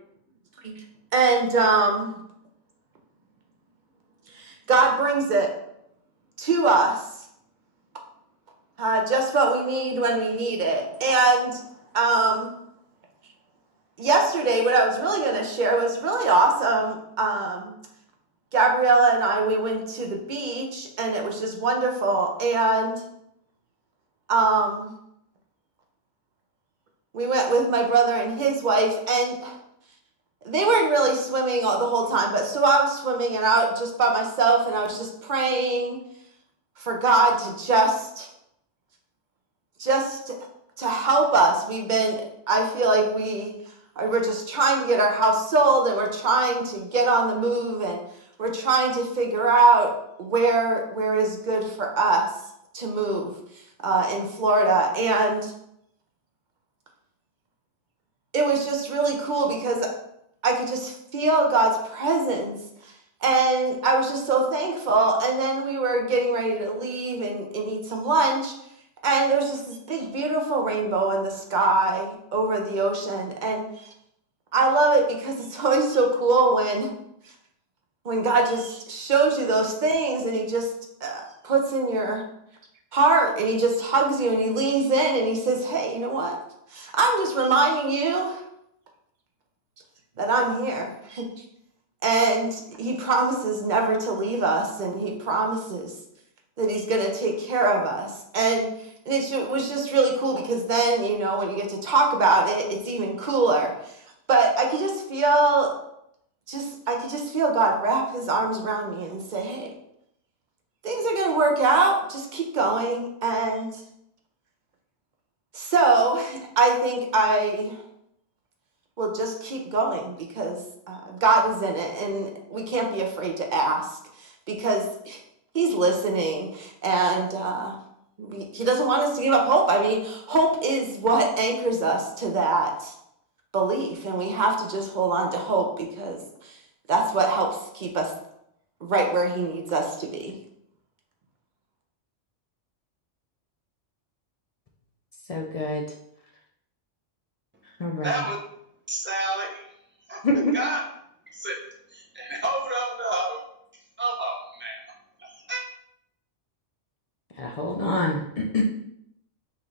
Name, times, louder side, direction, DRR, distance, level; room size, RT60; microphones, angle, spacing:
voice 1, 1.1-2.1 4.3-5.5 6.4-7.0 8.8-11.6 11.9-12.5 14.0-17.7 18.5-23.0 24.3-24.9 27.1-29.6 30.4-36.0 36.8-38.3 39.8-40.3 40.8-42.2 42.5-43.5 44.0-48.0 48.4-49.9 50.2-52.3 52.7-53.3 53.8-55.5 58.3-59.8 60.4-62.6 63.2-68.5 69.0-73.6 74.5-76.9 78.0-80.7 81.0-82.2 82.9-86.4 86.7-88.4 90.2-91.3 92.0-95.9 96.6-98.7 99.1-103.7 104.3-105.7 106.5-109.7 110.8-113.7 115.5-117.8 119.0-120.6 120.9-123.8 124.5-125.2 125.5-127.8 128.2-132.9 133.5-136.2 136.9-137.5 137.7-138.1 138.8-140.3, right 3 dB, 45° right, 1 dB, 0.8 m, -23 dB
voice 2, 145.3-145.9 147.8-148.2 150.2-150.6 157.4-158.6, left 1 dB, 65° left, 0 dB, 0.3 m, -26 dB
voice 3, 148.0-148.4 148.9-149.7 150.1-150.2 150.5-150.8 151.3-151.6 151.9-153.4 154.0-154.8 155.2-155.6, right 1 dB, 15° right, -1 dB, 0.4 m, -29 dB
5.6 x 2.6 x 3.1 m, 0.74 s
omnidirectional pair, 1.2 m